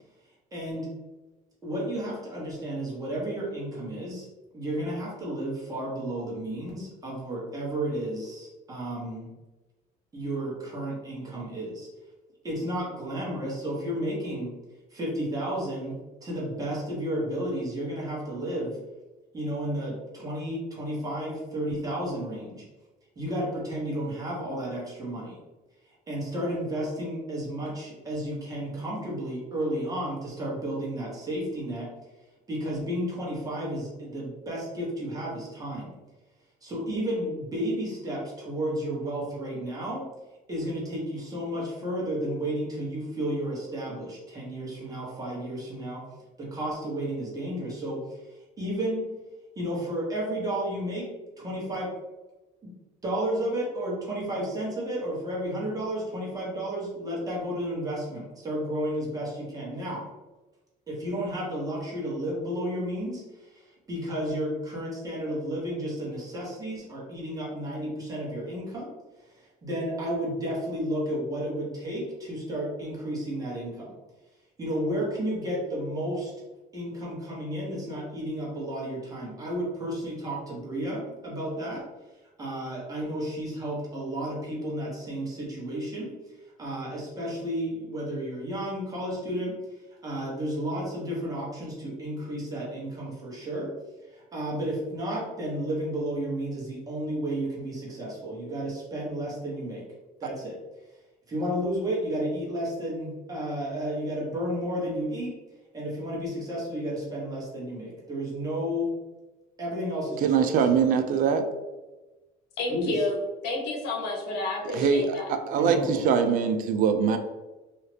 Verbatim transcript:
And what you have to understand is whatever your income is, you're going to have to live far below the means of wherever it is um, your current income is. It's not glamorous. So if you're making fifty thousand to the best of your abilities, you're going to have to live, you know, in the twenty, twenty-five, thirty thousand range. You got to pretend you don't have all that extra money and start investing as much as you can comfortably early on to start building that safety net, because being twenty-five is the best gift you have is time. So even baby steps towards your wealth right now is going to take you so much further than waiting till you feel you're established ten years from now, five years from now. The cost of waiting is dangerous. So even, you know, for every dollar you make, twenty-five dollars of it or twenty-five cents of it, or for every one hundred dollars, twenty-five dollars, let that go to an investment. Start growing as best you can. Now, if you don't have the luxury to live below your means because your current standard of living, just the necessities, are eating up ninety percent of your income, then I would definitely look at what it would take to start increasing that income. You know, where can you get the most income coming in that's not eating up a lot of your time? I would personally talk to Bria about that. Uh, I know she's helped a lot of people in that same situation, uh, especially whether you're a young college student. Uh, there's lots of different options to increase that income for sure. Uh, but if not, then living below your means is the only way you can be successful. You got to spend less than you make. That's it. If you want to lose weight, you got to eat less than, uh, uh, you got to burn more than you eat. And if you want to be successful, you got to spend less than you make. There is no, everything else is. Can I chime in after that? Thank you. Thank you so much for that. I appreciate hey, that. I, I like to chime into what Matt,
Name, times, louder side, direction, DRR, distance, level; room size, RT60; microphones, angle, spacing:
voice 1, 0.5-0.9 1.6-4.3 4.5-9.3 10.1-11.9 12.4-14.5 14.9-18.8 19.3-22.6 23.2-25.4 26.1-31.9 32.5-35.9 36.6-40.0 40.5-46.0 46.4-49.1 49.6-51.1 51.4-51.9 52.6-52.7 53.0-60.0 60.9-68.9 69.2-73.9 74.6-76.3 76.7-81.8 82.4-86.1 86.6-93.7 94.1-99.8 100.2-100.6 101.3-105.3 105.7-109.0 109.6-110.5 112.7-113.0 115.5-116.0, right 1 dB, 20° right, -5 dB, 1.2 m, -32 dB
voice 2, 110.2-111.4 114.7-117.2, right 6 dB, 60° right, 9 dB, 0.4 m, -23 dB
voice 3, 112.6-113.2 113.4-115.3, left 2 dB, 80° left, 0 dB, 0.8 m, -30 dB
2.8 x 2.4 x 3.2 m, 1.1 s
cardioid pair, 130°, 16 cm